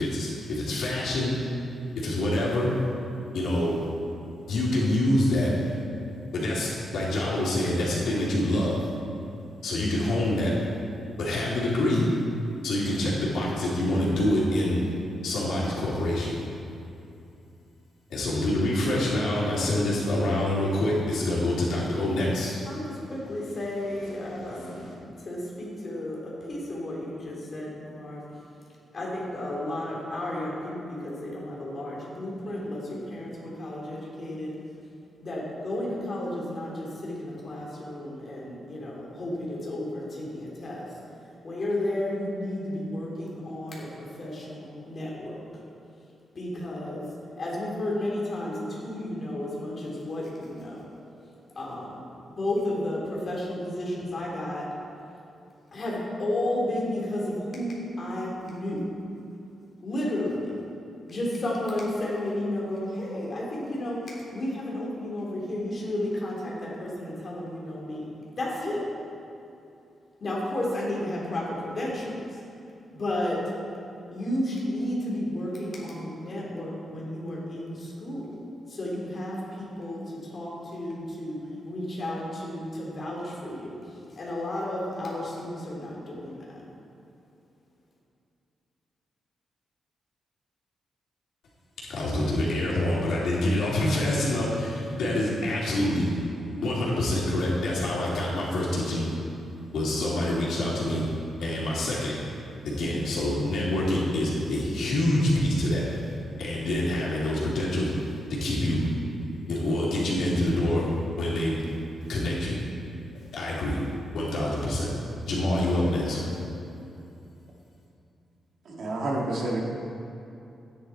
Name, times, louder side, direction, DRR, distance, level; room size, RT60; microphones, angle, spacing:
voice 1, 0.0-1.3 1.9-2.7 3.3-3.9 4.5-5.7 6.3-8.8 9.6-10.6 11.2-12.1 12.6-14.8 15.2-16.4 18.1-22.6 24.2-24.9 91.9-96.1 96.6-99.0 99.7-101.0 101.4-102.2 102.6-106.1 106.4-108.8 109.5-110.9 111.2-111.7 112.1-112.6 113.3-113.8 114.1-114.9 115.3-116.3, left 1 dB, 75° left, -6 dB, 3.3 m, -26 dB
voice 2, 22.7-28.2 28.9-34.5 35.2-40.9 41.4-45.4 46.3-47.0 47.4-50.9 51.5-52.0 52.4-54.6 55.7-58.8 59.8-60.6 61.1-68.1 68.4-68.8 70.2-72.4 72.9-73.4 74.1-78.4 78.7-83.8 84.2-86.6, left 1 dB, 35° left, -4 dB, 3.1 m, -32 dB
voice 3, 118.7-119.6, right 2 dB, 60° right, -2 dB, 1.9 m, -29 dB
13.0 x 10.0 x 4.6 m, 2.7 s
wide cardioid pair, 165°, 0 cm